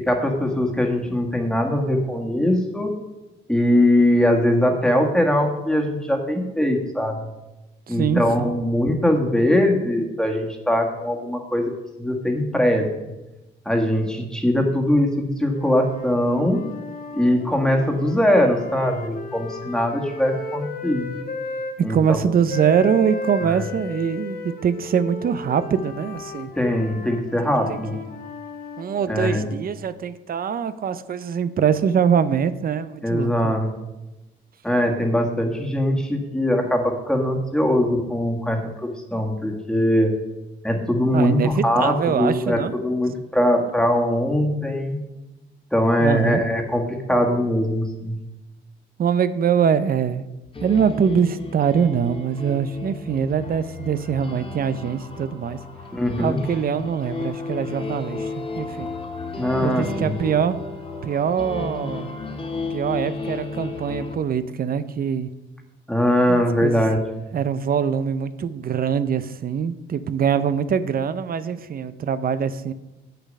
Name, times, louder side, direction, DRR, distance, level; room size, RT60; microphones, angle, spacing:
voice 1, 0.1-2.9 3.5-7.3 7.9-13.1 13.7-16.6 17.1-21.1 21.8-22.2 23.4-23.6 26.6-28.0 29.1-29.5 33.0-33.7 34.6-40.2 40.6-45.0 45.7-48.2 55.9-56.4 59.4-60.1 65.9-67.0, left 1 dB, 5° left, 2 dB, 1.8 m, -21 dB
voice 2, 7.9-8.5 21.9-26.5 27.7-27.8 28.8-33.6 41.1-42.8 46.0-46.4 49.0-50.2 50.6-55.6 56.2-58.9 59.6-60.6 61.0-62.2 62.7-65.3 66.3-66.8 67.3-72.7, right 7 dB, 50° right, 14 dB, 0.6 m, -23 dB
sound 1, 15.5-21.8 22.5-29.6, left 3 dB, 45° left, 1.3 m, -35 dB
sound 2, 50.5-64.2, left 3 dB, 25° left, 1.8 m, -33 dB
8.4 x 6.8 x 5.4 m, 1.0 s
cardioid pair, 90°, 20 cm